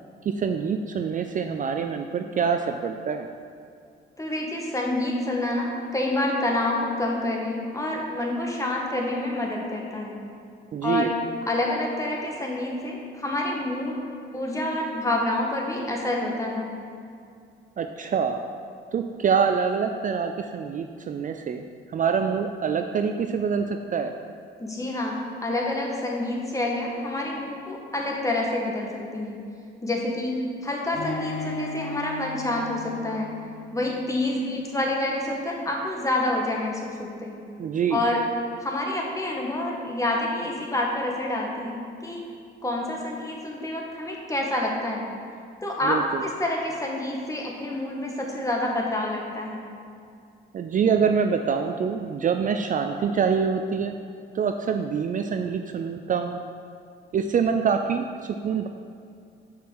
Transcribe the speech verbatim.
कि संगीत सुनने से हमारे मन पर क्या असर पड़ता है? तो देखिए संगीत सुनना ना कई बार तनाव को कम करने और मन को शांत करने में मदद करता है। जी। और अलग-अलग तरह के संगीत से हमारे मूड, ऊर्जा और भावनाओं पर भी असर होता है। अच्छा, तो क्या अलग-अलग तरह के संगीत सुनने से हमारा मूड अलग तरीके से बदल सकता है? जी हाँ, अलग-अलग संगीत शैलियाँ हमारे मूड को अलग तरह से बदल सकती हैं। जैसे कि हल्का संगीत सुनने से हमारा मन शांत हो सकता है। वहीं तेज बीट्स वाले गाने सुनकर आपको ज़्यादा ऊर्जा महसूस होते हैं। जी। और हमारे अपने अनुभव और यादें भी इसी बात पर असर डालती हैं कि कौन-सा संगीत सुनते वक़्त हमें कैसा लगता है। तो आपको बिल्कुल। किस तरह के संगीत से अपने मूड में सबसे ज़्यादा बदलाव लगता है? जी, अगर मैं बताऊँ तो जब मैं शांति चाहिए होती है, तो अक्सर धीमे संगीत सुनता हूँ। इससे मन काफ़ी सुकून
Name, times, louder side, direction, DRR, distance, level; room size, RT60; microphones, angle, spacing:
voice 1, 0.2-3.3 10.7-11.1 17.8-18.4 18.9-21.6 21.9-24.1 37.6-38.0 45.8-46.2 50.5-53.9 54.3-56.4 57.1-58.7, right 6 dB, 40° right, 6 dB, 0.4 m, -25 dB
voice 2, 4.2-10.2 10.8-11.1 11.5-14.0 14.3-16.7 24.6-29.4 29.8-33.3 33.7-37.4 37.9-38.2 38.6-42.2 42.6-45.1 45.6-49.7, left 1 dB, 15° left, -1 dB, 1.5 m, -28 dB
Bowed string instrument, 30.9-33.9, left 2 dB, 60° left, 1.2 m, -35 dB
6.6 x 4.9 x 6.2 m, 2.4 s
cardioid pair, 90°, 20 cm